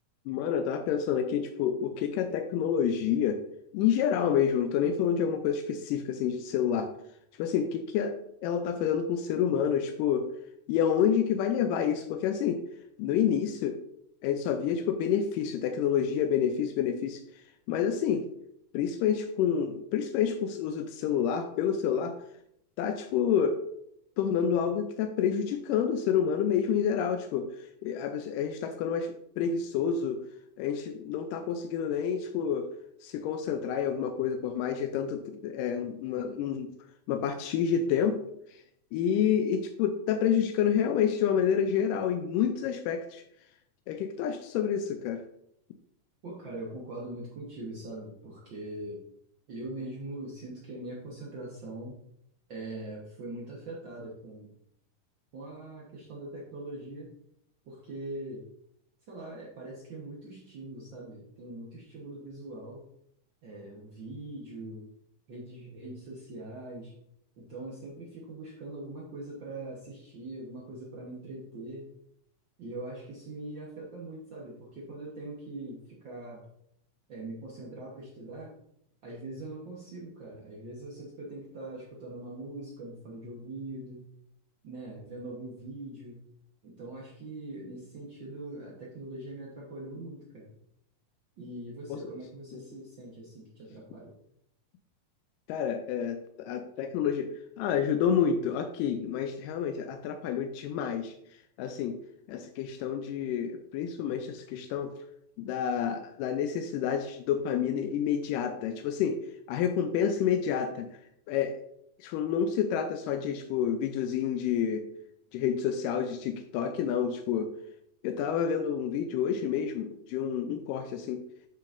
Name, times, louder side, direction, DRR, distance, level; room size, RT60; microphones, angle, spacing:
voice 1, 0.3-3.4 3.7-6.9 7.4-8.2 8.4-10.3 10.7-12.6 13.0-13.8 14.2-17.2 17.7-18.3 18.7-22.2 22.8-23.6 24.2-27.5 27.8-30.2 30.6-32.7 33.0-36.7 37.1-38.2 38.5-38.6 38.9-43.2 43.9-45.2 91.9-92.1 92.5-92.6 95.5-97.3 97.6-101.2 101.6-102.0 102.3-104.9 105.4-109.2 109.5-110.9 111.3-111.6 112.0-114.9 115.3-117.5 118.0-121.2, left 8 dB, 85° left, 6 dB, 2.2 m, -28 dB
voice 2, 46.2-49.0 49.5-52.0 52.5-54.5 55.3-57.1 57.6-58.5 59.1-62.8 63.4-64.9 65.3-66.9 67.4-71.9 72.6-76.5 77.1-78.5 79.0-84.0 84.6-86.2 86.6-90.5 91.4-94.2, right 2 dB, 75° right, -4 dB, 1.0 m, -42 dB
8.6 x 5.9 x 2.5 m, 0.73 s
omnidirectional pair, 3.7 m